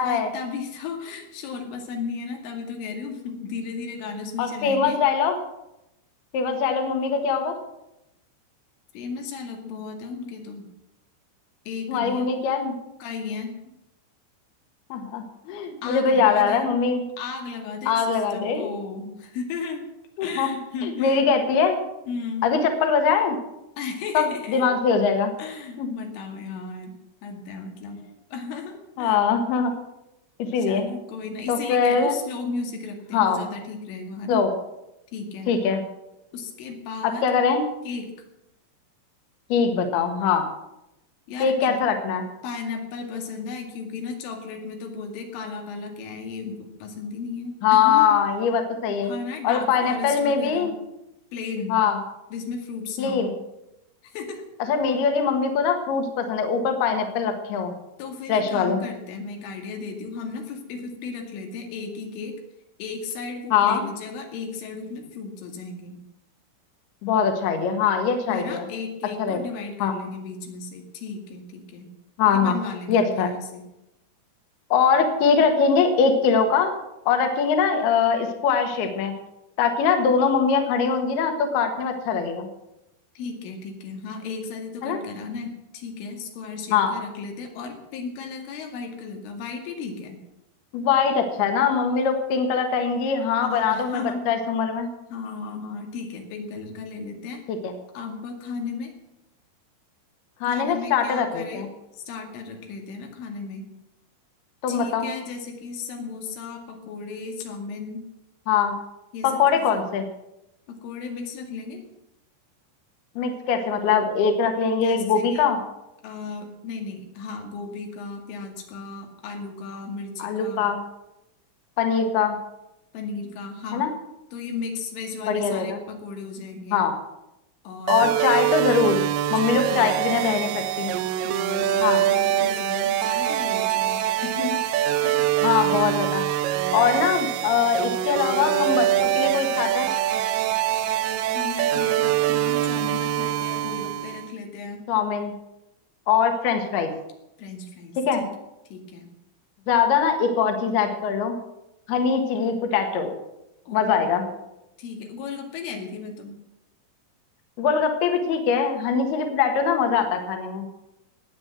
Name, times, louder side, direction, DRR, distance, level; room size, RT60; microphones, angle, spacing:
voice 1, 0.0-5.0 8.9-10.7 11.7-12.3 13.0-13.5 15.8-16.7 17.2-19.9 20.2-21.2 22.1-22.5 23.8-24.7 25.4-27.0 27.2-28.0 28.3-29.2 30.6-34.5 35.1-35.5 36.3-37.3 37.8-38.1 41.3-41.8 42.4-48.2 49.0-50.7 51.3-51.8 52.3-53.3 54.0-54.5 58.0-62.4 62.8-66.0 68.3-71.9 72.3-73.6 83.2-90.2 93.4-94.3 95.1-97.4 97.9-98.9 100.4-101.7 101.9-103.6 104.7-108.0 109.1-109.7 110.7-111.8 114.8-115.5 116.0-120.7 122.9-123.8 124.3-126.8 127.6-128.1 129.3-130.9 131.2-134.7 135.0-135.3 141.3-144.8 147.4-148.3 148.7-149.1 153.7-154.3 154.8-156.4, left 5 dB, 90° left, 3 dB, 4.7 m, -35 dB
voice 2, 4.4-5.4 6.3-7.5 11.9-12.7 14.9-17.0 17.9-18.7 20.2-20.6 20.8-21.8 22.4-23.4 24.1-25.3 25.8-26.0 29.0-29.7 30.4-30.9 31.5-32.1 33.1-33.4 34.3-34.5 35.5-35.8 37.0-37.6 39.5-40.5 41.4-42.3 47.6-49.1 49.4-50.7 51.7-52.0 53.0-53.3 54.7-57.7 58.3-58.8 63.5-63.8 67.0-68.7 69.2-69.4 69.8-69.9 72.2-72.5 72.9-73.3 74.7-76.7 77.1-79.1 79.6-82.5 84.8-85.0 86.7-86.9 90.7-94.9 97.5-97.7 100.4-101.7 104.6-105.1 108.5-108.7 109.2-110.0 113.2-115.6 120.2-120.8 121.8-122.4 123.7-123.9 125.3-125.8 126.7-126.9 127.9-129.0 129.3-130.9 131.8-132.0 135.4-136.2 136.7-139.9 144.9-145.3 146.1-146.9 148.1-148.2 149.7-151.4 151.9-153.1 153.7-154.3 157.6-160.7, left 6 dB, 65° left, 6 dB, 3.2 m, -22 dB
sound 1, 127.9-144.3, right 12 dB, 80° right, 2.9 m, -24 dB
19.0 x 8.4 x 7.8 m, 0.90 s
omnidirectional pair, 5.5 m